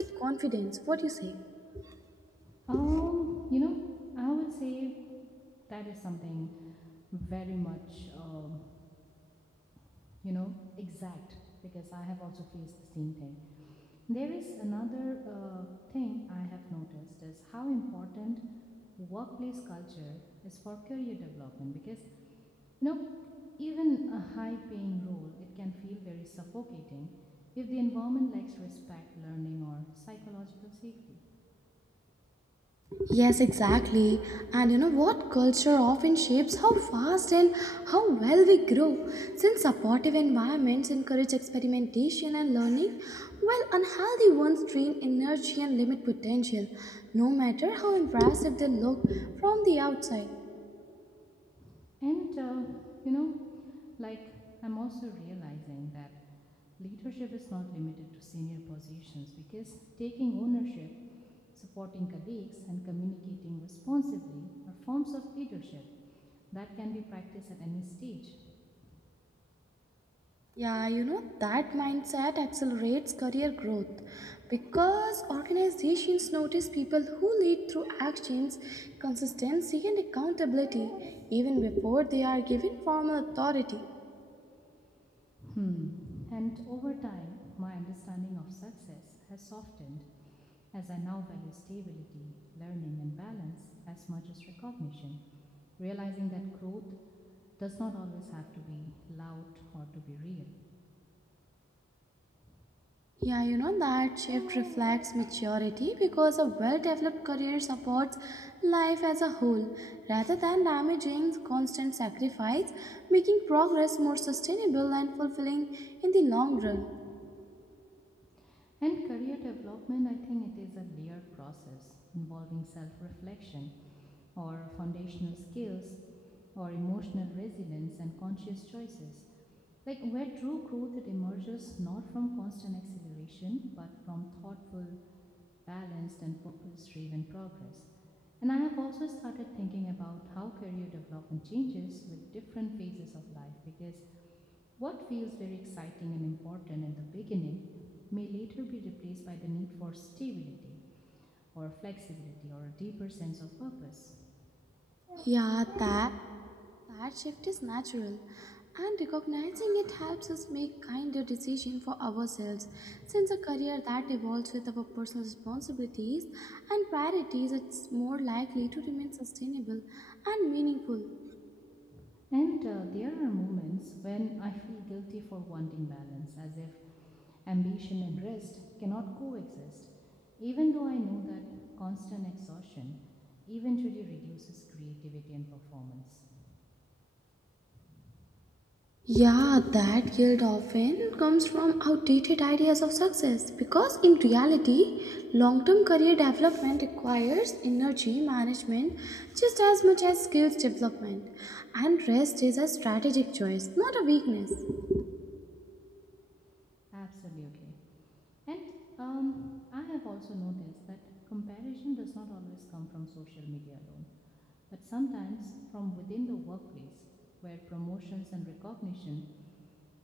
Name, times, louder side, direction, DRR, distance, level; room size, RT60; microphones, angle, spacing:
voice 1, 0.0-1.3 1.7-1.8 32.9-50.3 70.6-83.8 103.2-116.9 155.1-156.1 156.9-167.6 167.9-171.1 189.1-205.1, right 1 dB, 15° right, 13 dB, 0.6 m, -28 dB
voice 2, 2.5-3.8 4.1-5.3 5.7-6.8 7.1-8.8 10.2-11.4 11.6-18.4 19.0-22.0 22.2-22.3 22.8-23.0 23.6-27.1 27.6-31.2 51.6-53.6 54.0-54.3 54.6-56.1 56.8-60.9 61.6-65.8 66.5-68.3 74.1-74.3 81.2-81.3 85.4-89.0 89.3-93.6 93.9-95.2 95.8-96.8 97.6-100.5 118.4-125.9 126.5-129.2 129.9-135.0 135.7-137.8 138.4-144.0 144.8-147.6 148.1-150.8 151.5-154.2 159.9-160.0 162.6-163.2 165.5-165.6 171.9-179.8 180.4-183.0 183.5-186.2 187.9-188.1 206.9-207.8 208.5-208.7 209.0-211.0 211.3-214.1 214.8-216.9 217.4-219.2, equal, 5° left, 1 dB, 1.0 m, -39 dB
27.5 x 22.0 x 4.9 m, 3.0 s
head